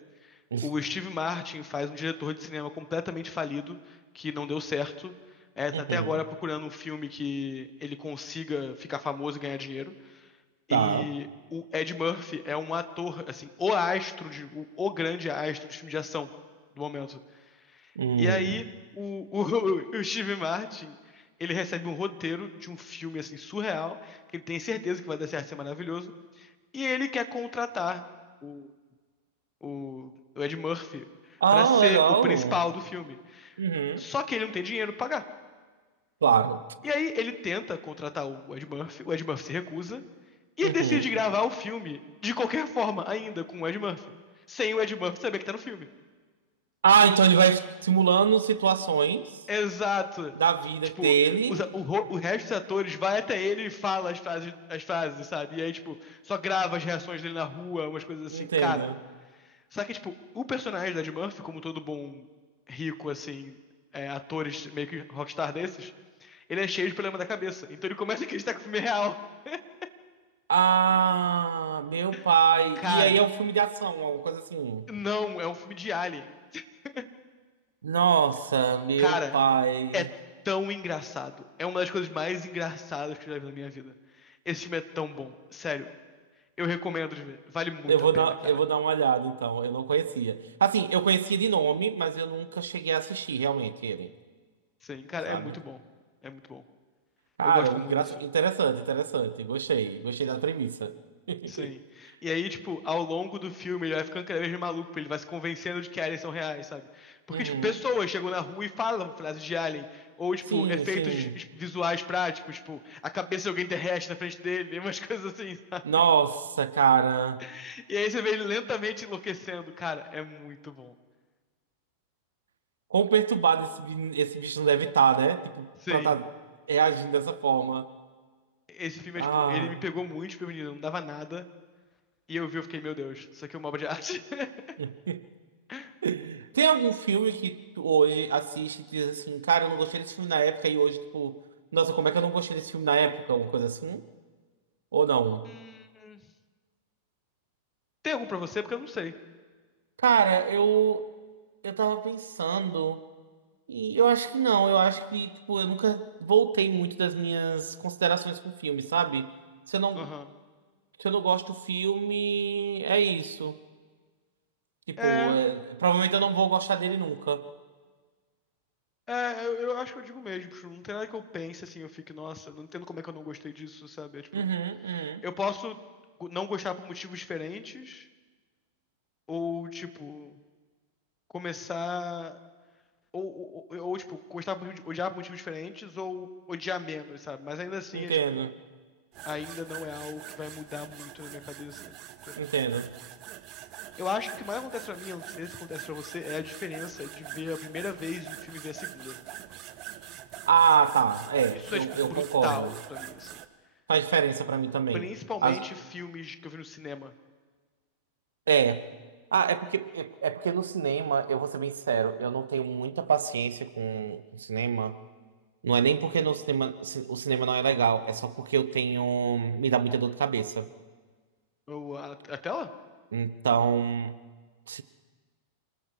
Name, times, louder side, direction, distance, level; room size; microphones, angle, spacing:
voice 1, 0.6-5.1 5.6-10.2 10.7-16.3 16.8-17.2 17.7-17.8 18.2-18.6 18.9-28.0 28.4-28.7 29.6-31.0 31.5-33.6 34.0-35.2 36.8-40.0 40.6-44.0 44.5-45.9 49.5-50.3 51.0-51.1 51.5-58.9 59.7-62.3 62.7-63.6 63.9-65.9 66.2-69.2 69.4-69.6 72.1-72.3 72.8-73.2 74.9-76.6 76.9-77.1 79.0-79.4 79.9-80.0 80.4-83.9 84.2-85.8 86.6-88.6 94.8-95.8 96.2-96.6 97.4-97.9 101.5-115.8 117.4-120.9 125.8-126.1 128.7-131.5 132.3-134.5 135.7-135.9 145.5-146.2 148.0-149.1 159.9-160.2 165.0-165.4 169.1-174.4 175.2-175.8 176.2-178.1 179.3-180.4 181.3-182.4 183.1-188.4 189.2-191.9 192.3-192.5 194.0-199.1 201.5-203.3 204.9-207.1 221.7-222.7, left 5 dB, 20° left, 1.4 m, -33 dB
voice 2, 5.7-6.2 10.7-11.1 18.0-18.6 31.4-32.5 33.6-34.0 36.2-36.6 40.6-41.1 46.8-49.4 50.4-51.6 58.3-58.9 70.5-74.9 77.8-80.1 87.9-94.1 95.3-95.6 97.4-101.0 101.3-101.7 107.3-107.8 110.5-111.3 115.8-117.4 122.9-126.2 126.7-127.9 129.2-129.8 134.8-135.2 136.0-141.4 141.7-144.0 144.9-145.4 150.0-151.1 151.6-153.0 153.7-159.3 159.7-160.1 161.0-163.6 164.9-167.4 174.3-175.2 187.9-188.5 192.4-192.9 200.5-202.7 203.9-205.1 205.4-205.6 208.5-208.8 209.3-215.0 215.6-220.7 223.1-224.2 224.7-224.8, right 7 dB, 65° right, 0.8 m, -25 dB
sound 1, 189.1-203.5, right 13 dB, 40° right, 1.0 m, -44 dB
28.0 x 19.5 x 4.8 m
figure-of-eight pair, 90°, 0 cm